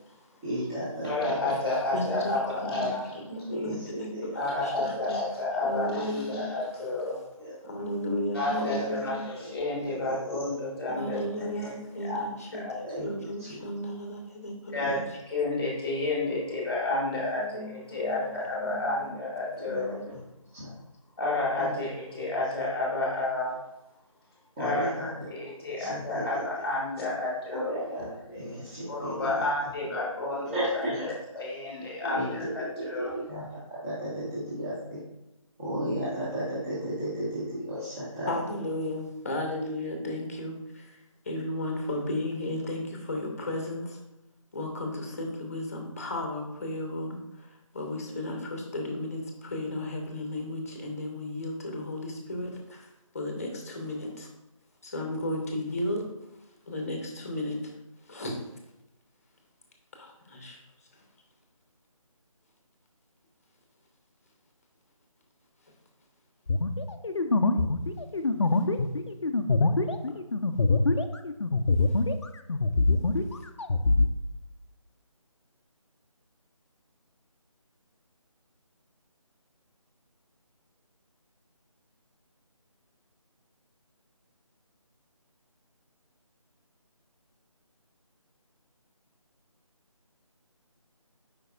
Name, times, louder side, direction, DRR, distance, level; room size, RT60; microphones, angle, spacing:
voice 1, 0.4-1.6 3.3-4.6 5.8-5.9 7.4-7.5 8.6-8.9 9.4-9.5 9.8-10.3 11.4-11.5 12.8-13.1 13.4-13.6 14.8-15.0 19.5-20.2 20.5-20.7 21.6-21.8 24.6-26.5 27.5-29.7 30.5-31.1 32.0-35.0 35.6-38.3, equal, 20° right, -10 dB, 1.5 m, -34 dB
voice 2, 1.0-3.0 4.3-7.2 8.3-11.2 11.6-11.7 12.0-12.3 12.6-12.8 14.7-15.0 15.3-19.9 21.2-23.6 24.6-27.8 28.9-30.6 31.0-33.1, left 2 dB, 5° left, -5 dB, 1.4 m, -30 dB
voice 3, 1.9-5.2 5.7-6.5 6.7-6.9 7.6-9.2 10.9-15.2 17.3-19.1 19.6-20.1 38.3-44.0 44.5-54.3 54.8-58.4 59.9-61.0 65.6-65.7 71.9-72.0 73.3-73.4, left 1 dB, 25° left, 2 dB, 0.9 m, -35 dB
sound 1, 66.5-72.2 72.5-74.1, left 3 dB, 50° left, 0.5 m, -24 dB
7.7 x 5.2 x 2.4 m, 0.94 s
figure-of-eight pair, 160°, 18 cm